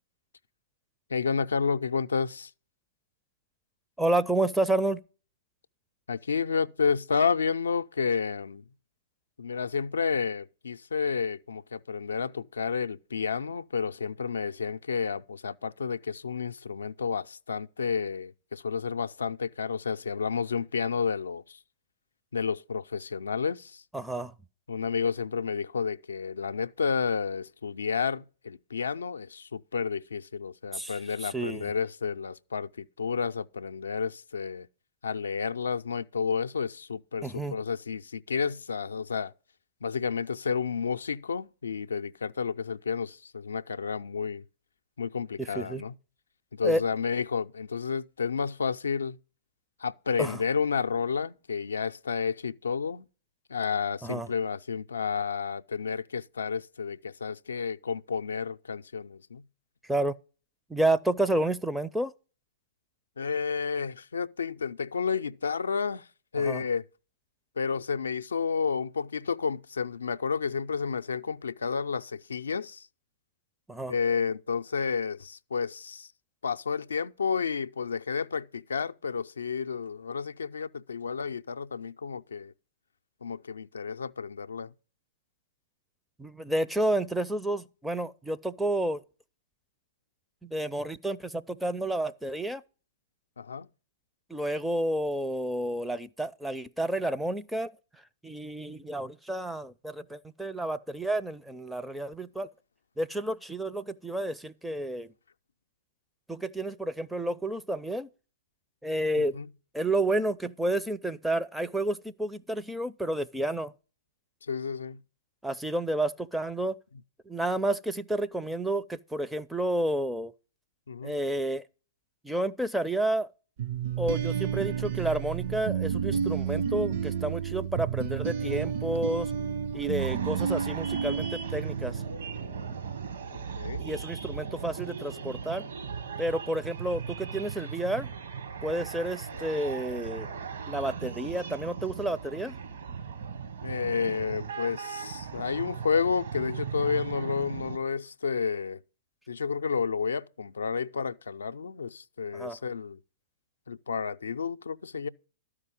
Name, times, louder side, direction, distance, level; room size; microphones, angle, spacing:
voice 1, 1.1-2.5 6.1-8.6 9.4-21.6 22.3-23.8 24.7-34.7 35.0-39.3 39.8-44.4 45.0-45.9 46.5-49.2 49.8-53.1 53.5-59.4 63.2-66.1 66.3-66.8 67.6-72.9 73.9-76.1 76.4-82.5 83.2-84.7 93.4-93.7 109.1-109.5 114.5-115.0 120.9-121.2 133.3-133.8 143.6-148.8 149.3-153.0 153.7-155.1, left 6 dB, 75° left, 0.4 m, -31 dB
voice 2, 4.0-5.0 23.9-24.3 30.7-31.7 37.2-37.6 45.4-45.8 46.6-46.8 50.2-50.4 54.0-54.3 59.9-60.1 60.7-62.1 66.4-66.6 73.7-73.9 86.2-89.0 90.4-92.6 94.3-97.7 98.2-102.5 103.0-105.1 106.3-108.1 108.8-109.4 109.7-113.7 115.4-116.8 117.3-120.3 121.0-121.6 122.2-123.3 124.0-129.3 129.7-132.0 133.8-135.6 136.2-138.1 138.6-140.3 140.7-142.5 152.3-152.6, right 1 dB, 5° right, 0.4 m, -30 dB
sound 1, 123.6-132.3, right 7 dB, 50° right, 0.6 m, -31 dB
sound 2, 130.0-147.8, right 6 dB, 65° right, 1.3 m, -38 dB
12.5 x 4.9 x 7.0 m
figure-of-eight pair, 115°, 0 cm